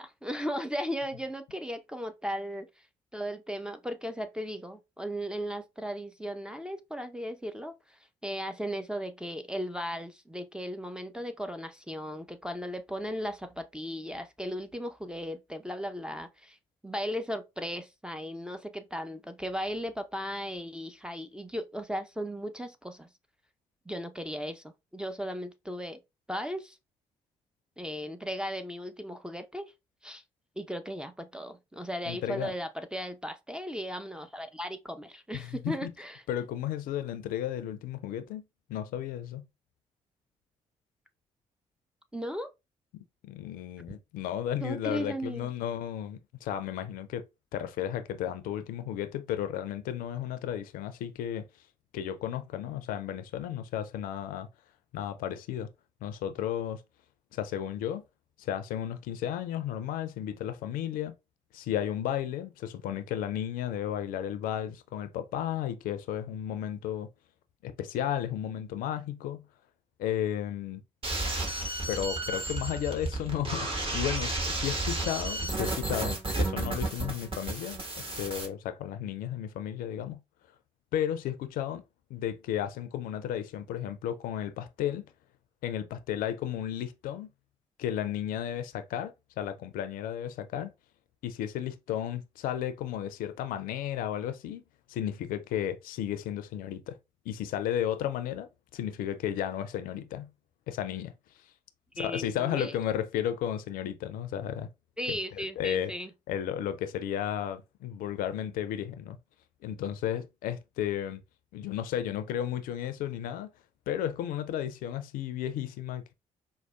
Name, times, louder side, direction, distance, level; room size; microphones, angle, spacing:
voice 1, 0.0-2.7 3.1-16.6 16.8-23.1 23.9-26.0 26.3-26.8 27.8-29.7 30.0-30.2 30.6-36.2 42.1-42.5 44.6-45.5 102.0-102.8 105.0-106.1, equal, 5° right, 0.4 m, -36 dB
voice 2, 32.1-32.5 35.3-35.8 36.3-38.4 38.7-39.4 42.9-47.2 47.5-51.5 51.9-54.5 54.9-55.7 56.0-56.8 57.3-58.0 58.4-61.1 61.5-67.1 67.6-69.4 70.0-70.8 71.9-80.2 80.9-81.8 82.1-85.0 85.6-87.3 87.8-90.7 91.2-94.6 94.9-97.0 97.3-100.3 100.7-101.1 101.9-104.7 105.3-105.9 106.3-109.2 109.6-111.2 111.5-113.5 113.9-116.1, left 10 dB, 55° left, 0.4 m, -33 dB
sound 1, 71.0-78.5, right 2 dB, 30° right, 1.3 m, -32 dB
4.6 x 2.1 x 2.3 m
figure-of-eight pair, 40°, 17 cm